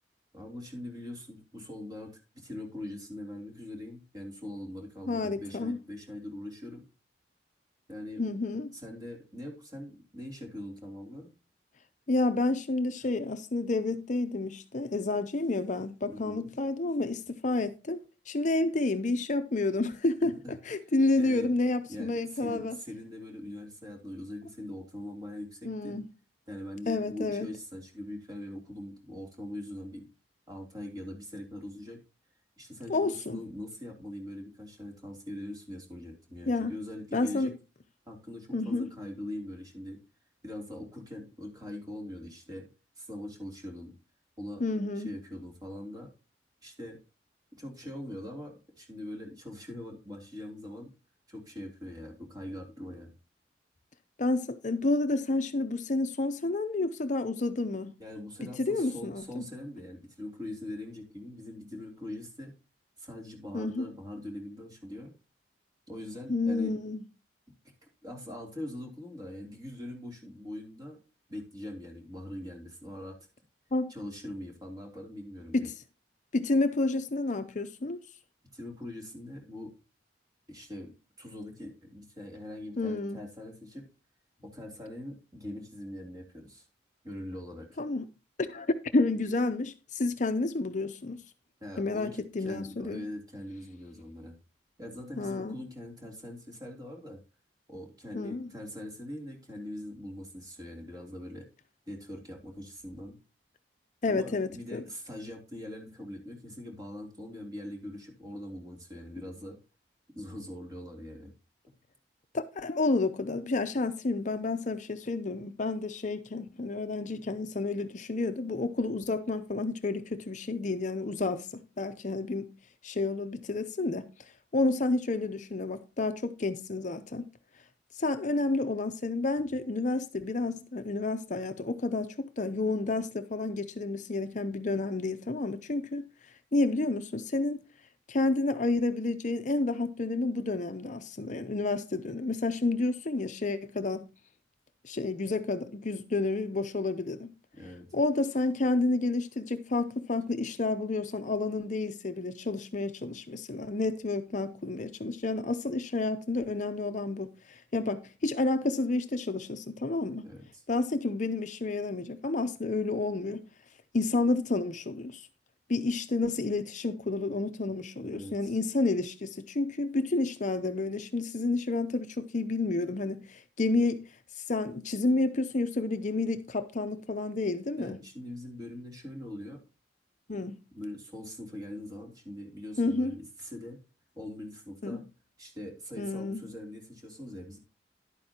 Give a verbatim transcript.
Abla şimdi biliyorsun bu sonunda artık bitirme projesinde vermek üzereyim. Yani son alımları kaldırdık. Beş Harika. ay, beş aydır uğraşıyorum. Hı Yani hı. sen de ne yap sen ne iş yapıyordun tamamla? Ya ben şimdi şey aslında devletteydim işte. Eczacıyım ya ben. Hı hı. Bakanlıktaydım ama istifa ettim. Şimdi evdeyim. Bir iş yapmıyorum. Dinleniyorum. Yani Ne yani yapmaya karar senin, ver. senin de böyle üniversite hayatında özellikle senin de ortalaman bayağı yüksekti. Hmm. Yani ben de Evet, bu iş o evet. yüzden çünkü büyük ihtimalle benim okulum ortalama yüzünden bir altı ay ya da bir sene kadar uzayacak. İşte sence Olsun. nasıl nasıl yapmalıyım böyle birkaç tane tavsiye verir misin diye soracaktım yani. Çünkü Ya özellikle ben sana gelecek hakkında hı çok fazla hı. kaygılıyım böyle şimdi. Biraz daha okurken böyle kaygı olmuyordu işte sınava çalışıyordum. Ona Hı hı. şey yapıyordum falan da. İşte çok şey olmuyordu ama şimdi böyle çalışmaya ba- başlayacağım zaman çok şey yapıyor ya. Bu kaygı arttı baya. Ben sa- e, bu arada sen şimdi bu senin son senen mi yoksa daha uzadı mı? Yani bu sene aslında Bitiriyor musun son son artık? senem de yani bitirme projesi veremeyecek gibi. Bizim bitirme projesi de sadece Hı hı. baharda, bahar döneminde açılıyor. O yüzden yani Hmm. aslında altı ay uzadı okulum da yani bir yüz dönüm boşu, boyunda bekleyeceğim yani baharın gelmesini. O ara artık Ha, çalışır mıyım falan ne yaparım bilmiyorum yani. Bit bitirme projesinde ne yapıyorsunuz? Bitirme projesinde bu işte Tuzla'daki bir te- herhangi bir tane Hmm. tersane seçip o tersanenin gemi çizimlerini yapıyoruz. Gönüllü olarak. Tamam. Güzelmiş. Siz kendiniz mi buluyorsunuz? Ya onu Merak ke- ettiğimden kendi, soruyorum. evet, kendimiz buluyoruz onlara. Ya zaten bizim Ha. okulun kendi tersanesi vesaire de var da o kendi Hı. tersanesi değil de kendimizin bulmasını istiyor yani biraz da böyle network yapmak açısından. Evet, Ama evet. bir de staj yaptığı yerleri kabul etmiyor. Kesinlikle bağlantı olmayan bir yerle görüşüp orada bulmak istiyor yani biraz da zor zorluyorlar yani. Ta- Olur o kadar. Ya şansım ben ben sana bir şey söyleyeyim. Ben de şeyken hani öğrenciyken insan öyle düşünüyordu. Bu okulu uzatman falan hiç öyle kötü bir şey değil. Yani uzatsın. Belki hani bir şey olur bitirirsin de. Onu sen hiç öyle düşünme. Bak daha çok gençsin zaten. Sen önemli olan senin bence üniversite biraz da üniversite hayatı o kadar çok da yoğun dersle falan geçirilmesi gereken bir dönem değil, tamam mı? Çünkü niye biliyor musun? Senin kendini ayırabileceğin en rahat dönemin bu dönemde aslında, yani üniversite dönemi. Mesela şimdi diyorsun ya şeye kadar şey güze kadar güz dönemi boş olabilirim. Evet. Orada sen kendini geliştirecek farklı farklı işler buluyorsan, alanın değilse bile çalışmaya çalış mesela. Network'ler kurmaya çalış. Yani asıl iş hayatında önemli olan bu. Ya bak hiç alakasız bir işte çalışırsın, tamam mı? Evet. Dersin ki bu benim işime yaramayacak ama aslında öyle olmuyor. İnsanları tanımış oluyorsun. Bir işte nasıl iletişim kurulur onu tanımış oluyorsun. Yani Evet. insan ilişkisi. Çünkü bütün işlerde böyle. Şimdi sizin işi ben tabii çok iyi bilmiyorum. Hani gemiye sen çizim mi yapıyorsun yoksa böyle gemiyle kaptanlık falan değil, değil mi? Yani şimdi bizim bölümde şöyle oluyor. Hı. Böyle son sınıfa geldiğin zaman şimdi Hı biliyorsun böyle hı. lisede on birinci Hı sınıfta işte sayısal mı hı. sözel mi diye seçiyorsunuz ya biz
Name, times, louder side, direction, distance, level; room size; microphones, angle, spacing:
voice 1, 0.3-6.9 7.9-8.2 8.7-11.3 16.1-16.6 20.4-20.6 21.2-21.5 21.9-26.0 26.5-30.1 30.5-32.0 32.6-37.5 38.1-40.0 40.4-44.0 44.4-44.6 44.9-46.1 46.6-47.0 47.5-50.9 51.3-53.1 58.0-62.6 63.0-65.1 65.9-66.7 67.6-67.7 68.0-71.0 71.3-73.2 73.9-75.7 78.5-79.7 80.5-83.9 84.4-86.7 87.0-87.8 91.6-94.4 94.8-97.2 97.7-101.5 101.9-103.2 104.0-109.6 110.1-111.3 111.7-111.8 117.0-117.3 147.5-147.9 160.2-160.6 168.0-168.5 177.8-179.6 180.7-183.8 184.1-185.1 185.4-187.6, left 1 dB, 20° right, 3.0 m, -42 dB
voice 2, 5.1-5.8 8.2-8.7 12.1-22.8 25.6-26.0 26.9-27.5 32.9-33.4 36.5-36.8 37.1-37.5 38.5-38.9 44.6-45.1 54.2-57.9 58.6-59.4 63.5-63.9 66.3-67.0 73.7-73.9 75.5-75.7 76.3-78.0 82.8-83.2 87.8-88.1 88.4-91.2 91.8-93.0 95.2-95.6 98.1-98.5 104.0-104.8 112.3-122.5 122.8-127.3 127.9-137.6 138.1-144.1 144.8-147.3 147.9-160.3 160.7-163.4 163.9-165.3 165.7-178.0 180.3-180.6 182.8-183.1 184.8-185.0 186.0-186.4, left 2 dB, 45° left, 0.6 m, -30 dB
11.5 x 9.2 x 2.9 m
head